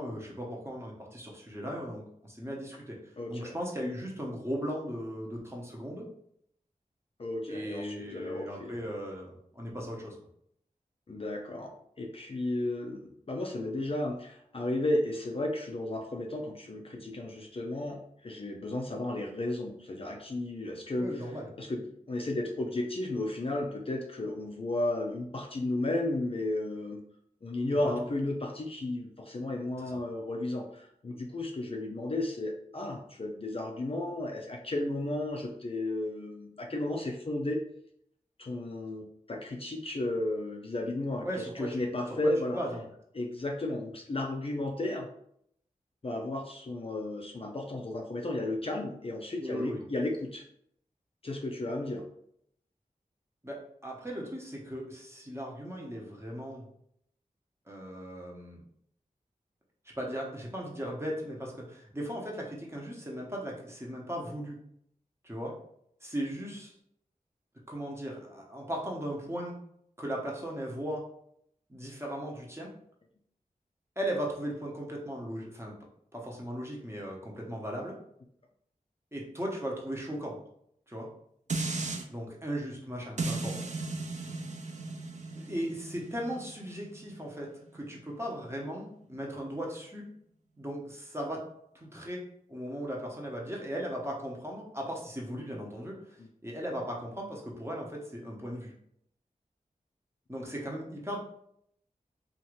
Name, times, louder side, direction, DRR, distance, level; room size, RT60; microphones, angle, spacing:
voice 1, 0.0-3.0 3.3-6.1 7.5-10.2 21.0-21.5 27.7-27.9 29.8-30.0 41.2-41.8 42.5-42.8 49.4-49.8 53.4-56.7 57.7-58.6 59.9-64.6 65.2-65.5 66.0-66.7 67.7-69.6 70.0-71.0 71.7-72.7 74.0-75.7 76.1-78.0 79.1-80.4 80.9-81.1 82.1-83.6 85.4-87.5 87.7-90.0 90.6-91.4 91.7-96.2 96.4-98.7 100.3-101.2, equal, 15° right, -2 dB, 0.9 m, -37 dB
voice 2, 3.2-3.6 7.2-8.9 11.1-11.7 12.0-21.2 21.6-27.0 27.4-37.6 38.4-42.6 43.1-45.1 46.0-50.4 51.2-52.0 83.5-83.6 96.2-96.3, left 1 dB, 40° left, 1 dB, 0.4 m, -33 dB
sound 1, 81.5-82.0 83.2-88.3 88.8-88.9, right 3 dB, 50° right, 0.4 m, -36 dB
2.7 x 2.5 x 3.1 m, 0.70 s
cardioid pair, 40°, 15 cm